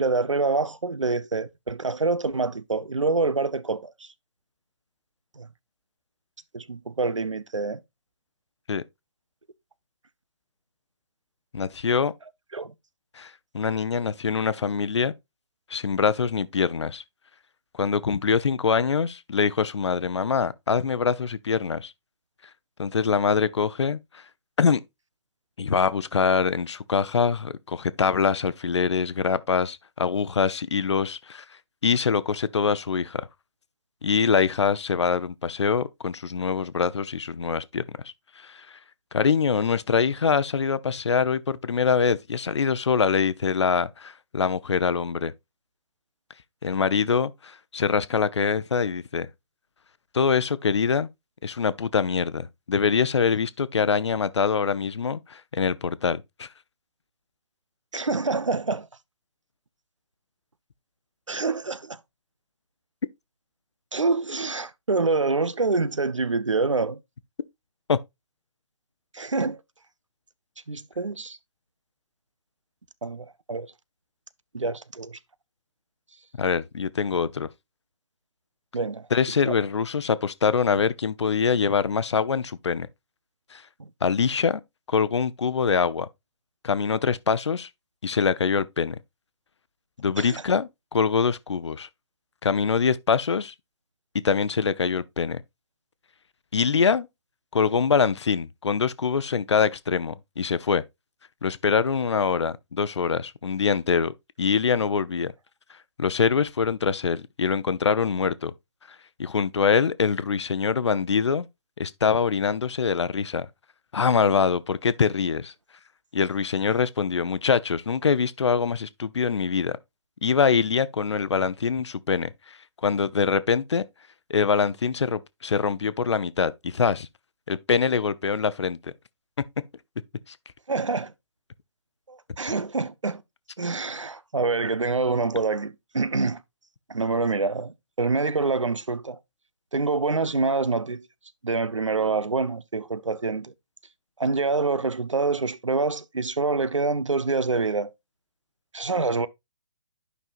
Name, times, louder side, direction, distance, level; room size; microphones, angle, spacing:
voice 1, 0.0-3.9 5.4-5.5 6.5-7.8 12.5-12.7 57.9-58.9 61.3-62.0 63.9-67.0 69.1-69.6 70.7-71.4 73.0-73.7 74.5-75.2 78.7-79.1 79.5-79.6 90.2-90.4 130.7-131.1 132.1-133.2 133.6-136.4 136.9-139.2 139.7-141.0 141.4-143.5 144.2-147.9 148.7-149.3, right 3 dB, 85° right, 0.7 m, -26 dB
voice 2, 11.5-12.1 13.2-15.1 15.7-17.0 17.7-21.9 22.8-24.0 24.6-24.8 25.6-31.4 31.8-33.2 34.0-37.8 38.4-38.7 39.1-45.3 46.6-49.3 50.1-51.1 51.4-56.5 67.9-68.0 76.4-77.5 79.1-82.9 83.5-83.6 84.0-84.6 84.9-86.1 86.6-87.7 88.0-89.0 90.0-91.9 92.4-93.5 94.2-95.4 96.5-97.1 97.5-100.8 101.4-105.3 106.0-108.5 109.2-111.5 111.8-113.5 113.9-115.5 116.1-119.8 120.2-123.8 124.3-127.1 127.5-128.8, left 6 dB, 65° left, 0.6 m, -24 dB
11.0 x 5.5 x 2.5 m
figure-of-eight pair, 135°, 16 cm